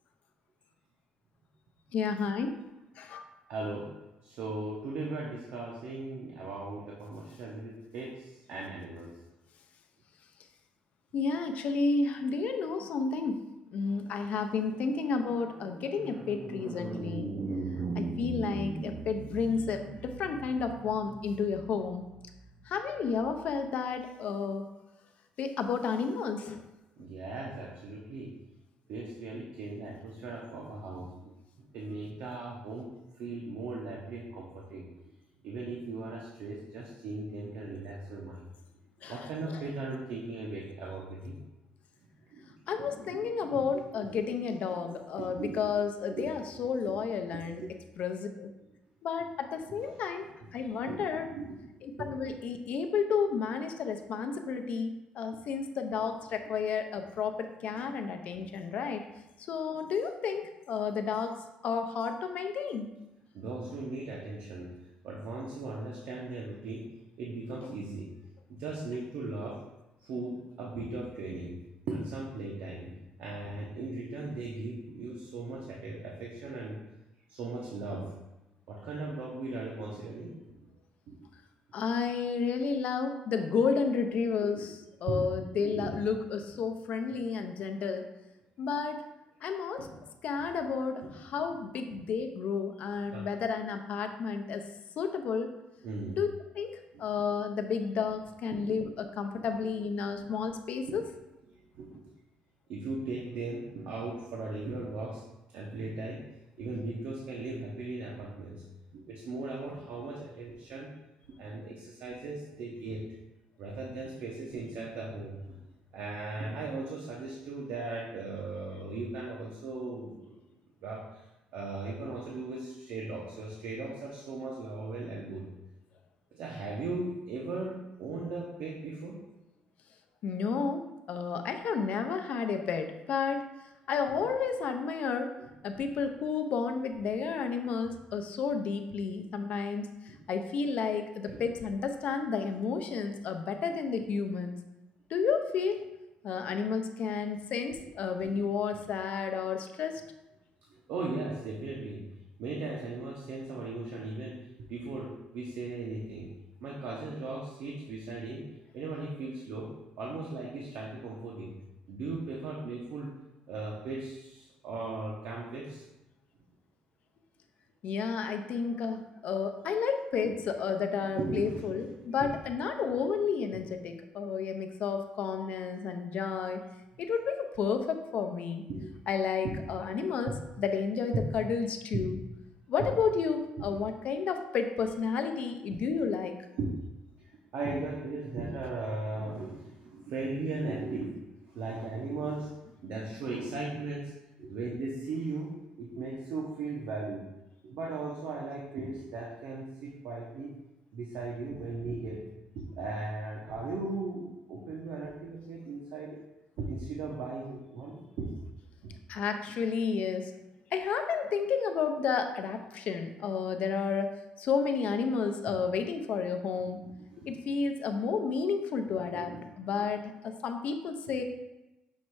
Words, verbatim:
Yeah, hi. Hello. So today we are discussing about the conversation between pets and animals. Yeah, actually, do you know something? Mm, I have been thinking about uh, getting a pet recently. I feel like a pet brings a different kind of warmth into your home. Have you ever felt that uh, way about animals? Yes, absolutely. Pets really change the atmosphere of, of a house. They make the home feel more lively and comforting. Even if you are stressed, just seeing them can relax your mind. What kind of pet are you thinking about about getting? I was thinking about uh, getting a dog uh, because uh, they are so loyal and expressive. But at the same time, I wonder if I will be able to manage the responsibility uh, since the dogs require a proper care and attention, right? So, do you think uh, the dogs are hard to maintain? Dogs do need attention, but once you understand their routine, it becomes easy. Just need to love, food, a bit of training, and some playtime. And in return, they give you so much atte- affection and so much love. What kind of dog breed are you considering? I really love the golden retrievers. Uh, they lo- look uh, so friendly and gentle, but I'm also scared about how big they grow and whether an apartment is suitable. Do Hmm. you think uh, the big dogs can live uh, comfortably in uh, small spaces? If you take them out for a regular walks and playtime, even big dogs can live happily in apartments. It's more about how much attention and exercises they get rather than spaces inside the home. And I also suggest you that uh, you can also love, uh, you can also do with stray dogs. So stray dogs are so much lovable and good. So have you ever owned a pet before? No, uh, I have never had a pet, but I always admire uh, people who bond with their animals uh, so deeply. Sometimes I feel like the pets understand the emotions uh, better than the humans. Do you feel uh, animals can sense uh, when you are sad or stressed? Oh yes, definitely. Many times animals sense our emotion even before we say anything. My cousin's dog sits beside him whenever he feels low, almost like he's trying to comfort him. Do you prefer playful uh, pets or calm pets? Yeah, I think uh, uh, I like pets uh, that are playful but not overly energetic. Uh, a mix of calmness and joy. It would be perfect for me. I like uh, animals that enjoy the cuddles too. What about you? Uh, what kind of pet personality do you like? I enjoy pets that are uh, friendly and active, like animals that show excitements when they see you. It makes you feel valued. But also, I like pets that can sit quietly beside you when needed. And are you open to adopting a pet inside instead of buying one? Actually, yes. I have been thinking about the adoption. Uh, there are so many animals uh, waiting for a home. It feels uh, more meaningful to adapt, but uh, some people say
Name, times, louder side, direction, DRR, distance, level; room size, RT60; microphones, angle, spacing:
voice 1, 1.9-2.6 3.0-3.2 11.1-13.4 13.7-17.3 17.9-22.0 22.7-24.7 25.4-26.6 39.0-39.6 42.7-47.6 48.0-48.5 49.0-50.2 50.5-51.3 51.8-59.0 59.5-61.3 61.6-62.9 81.7-88.1 88.6-89.0 89.4-89.9 90.2-94.6 95.0-95.6 96.1-96.3 96.5-101.0 130.2-133.4 133.9-135.4 135.6-139.9 140.3-144.6 145.1-145.9 146.2-150.0 167.8-176.7 177.0-178.6 179.1-182.2 182.7-186.4 209.1-210.4 210.7-216.8 217.2-221.2, left 5 dB, 55° left, 6 dB, 0.5 m, -32 dB
voice 2, 3.5-3.9 4.2-9.1 27.0-28.3 28.9-31.3 31.6-32.9 33.2-35.1 35.4-38.4 39.1-41.4 42.3-42.5 42.8-44.1 44.5-46.7 47.5-47.7 49.7-50.0 50.4-50.5 50.9-52.1 63.3-64.7 65.0-66.8 67.2-68.1 68.5-69.6 70.0-71.6 71.9-76.8 77.3-78.1 78.7-80.6 84.4-84.6 85.1-85.9 89.8-89.9 90.4-90.5 91.0-91.1 93.1-93.3 95.8-96.2 96.9-97.0 98.5-98.7 99.3-99.4 100.2-100.3 100.9-101.0 101.5-102.1 102.7-105.2 105.5-106.2 106.6-108.6 108.9-110.9 111.4-113.0 113.6-115.5 115.9-120.4 120.8-121.2 121.5-125.5 126.3-129.2 135.4-135.5 140.1-140.2 141.3-141.5 148.2-148.4 150.7-152.0 152.4-156.3 156.6-158.5 158.7-159.7 160.0-161.5 161.9-163.1 163.5-165.8 170.2-170.3 171.0-171.8 172.1-172.3 178.7-178.9 179.4-179.5 181.9-182.0 182.8-182.9 183.6-183.7 185.7-185.8 186.6-186.7 187.5-194.1 194.4-197.2 197.6-200.5 200.9-202.2 202.5-206.2 206.6-208.3 208.8-208.9 216.8-217.5 218.9-219.4 219.7-219.9, right 3 dB, 80° right, -2 dB, 0.9 m, -38 dB
sound 1, 14.0-23.5, right 4 dB, 30° right, 0.4 m, -39 dB
6.4 x 3.2 x 4.7 m, 0.98 s
cardioid pair, 170°, 3 cm